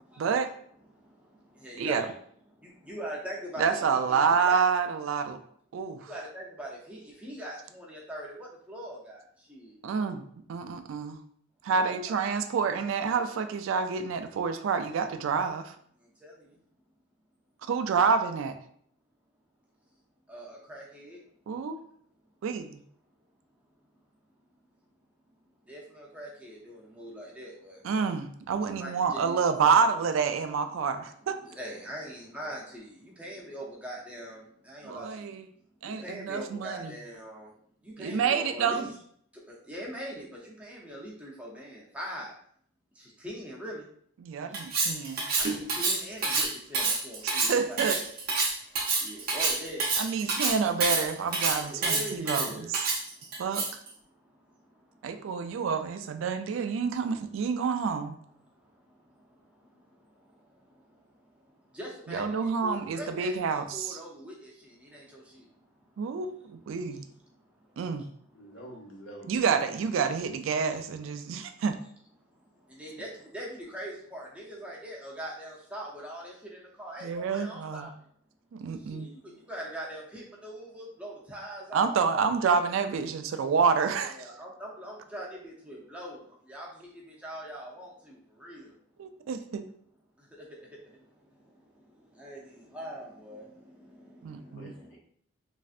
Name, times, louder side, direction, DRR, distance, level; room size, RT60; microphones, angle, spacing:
voice 1, 0.2-0.5 1.8-2.1 3.6-5.4 5.7-6.1 9.8-11.2 11.6-15.8 17.7-18.6 21.5-21.7 22.4-22.8 27.8-31.4 34.8-35.4 35.8-36.9 38.0-38.8 44.2-45.2 47.2-48.0 50.0-52.7 53.4-53.7 55.0-58.2 62.1-64.0 66.0-67.0 67.8-68.0 69.3-71.8 77.0-77.9 78.5-79.1 81.7-84.3 89.0-89.6 94.2-94.7, right 5 dB, 75° right, 9 dB, 0.3 m, -28 dB
voice 2, 1.6-2.0 2.9-3.8 4.1-4.2 4.4-4.6 6.1-9.2 11.7-12.1 16.2-16.3 20.3-21.2 25.7-27.7 28.7-29.3 31.6-32.8 33.2-34.4 34.7-35.1 35.9-37.5 38.0-38.9 39.7-40.3 40.6-42.3 43.2-43.8 45.4-47.8 49.0-49.8 51.5-52.7 61.8-62.2 62.6-63.3 63.7-64.3 72.8-73.1 73.3-73.5 73.7-76.3 76.8-77.9 78.9-79.1 79.5-82.2 83.9-86.2 86.5-86.7 87.2-87.9 88.4-88.6 92.2-92.4 92.7-93.4, equal, 5° right, -4 dB, 0.6 m, -41 dB
Cutlery silverware, 44.5-53.9, right 3 dB, 45° right, 0.7 m, -28 dB
voice 3, 68.3-69.6 94.3-95.0, right 1 dB, 65° left, -2 dB, 0.9 m, -48 dB
3.1 x 2.6 x 2.4 m, 0.63 s
head